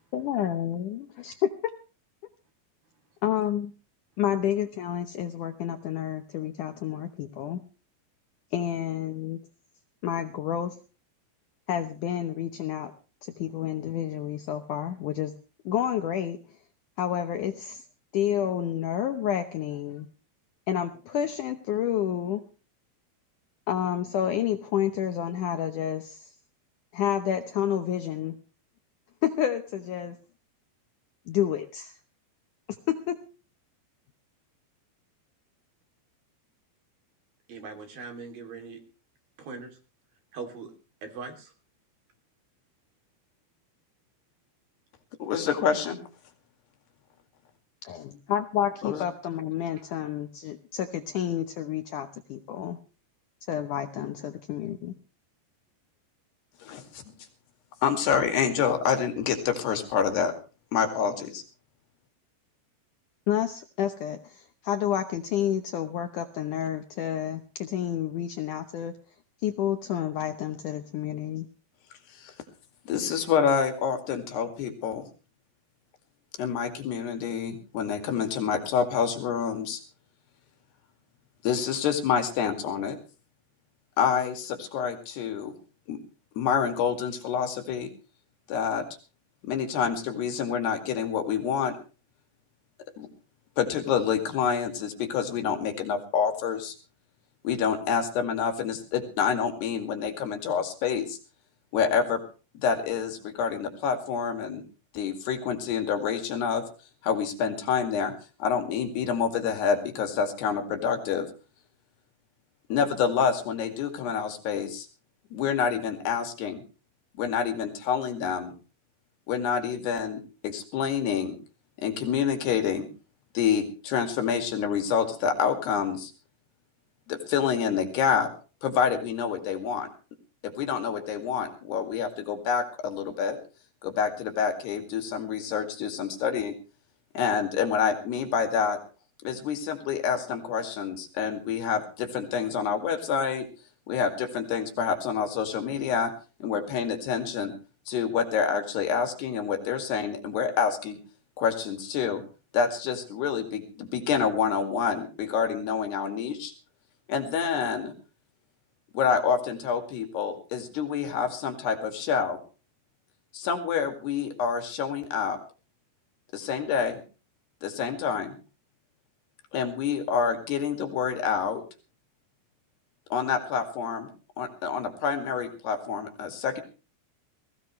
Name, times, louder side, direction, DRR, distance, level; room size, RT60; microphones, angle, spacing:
voice 1, 0.1-1.7 3.2-3.7 4.2-7.6 8.5-9.4 10.0-10.7 11.7-12.9 13.2-15.3 15.7-16.4 17.0-17.8 18.1-20.1 20.7-22.4 23.7-26.3 26.9-28.4 29.2-30.2 31.3-31.9 32.9-33.2 47.8-52.8 53.5-54.9 63.3-68.9 69.4-71.5, left 10 dB, 85° left, 7 dB, 1.7 m, -29 dB
voice 2, 37.5-38.8 39.4-39.8 40.3-40.7 41.0-41.5, right 4 dB, 55° right, 5 dB, 4.6 m, -40 dB
voice 3, 45.2-46.0 48.8-49.0 56.6-57.0 57.8-60.3 60.7-61.4 72.2-72.3 72.9-75.1 76.4-79.8 81.4-83.0 84.0-85.5 85.9-86.0 86.4-87.9 88.5-88.8 89.4-91.7 93.0-93.1 93.6-96.8 97.4-101.2 101.7-102.2 102.5-104.6 104.9-106.6 107.0-108.1 108.4-111.3 112.7-114.9 115.3-116.6 117.2-118.5 119.3-121.4 121.8-122.9 123.3-126.1 127.1-128.3 128.6-129.9 130.4-133.4 133.8-136.5 137.1-138.8 139.2-143.5 143.9-146.1 146.4-147.5 147.9-151.0 151.4-152.2 152.5-156.5 157.1-157.9 158.9-162.4 163.3-165.4 166.3-167.0 167.6-168.4 169.5-171.6 173.1-174.1 174.4-176.6, left 7 dB, 70° left, 6 dB, 4.2 m, -27 dB
21.0 x 16.5 x 3.2 m, 0.35 s
omnidirectional pair, 5.1 m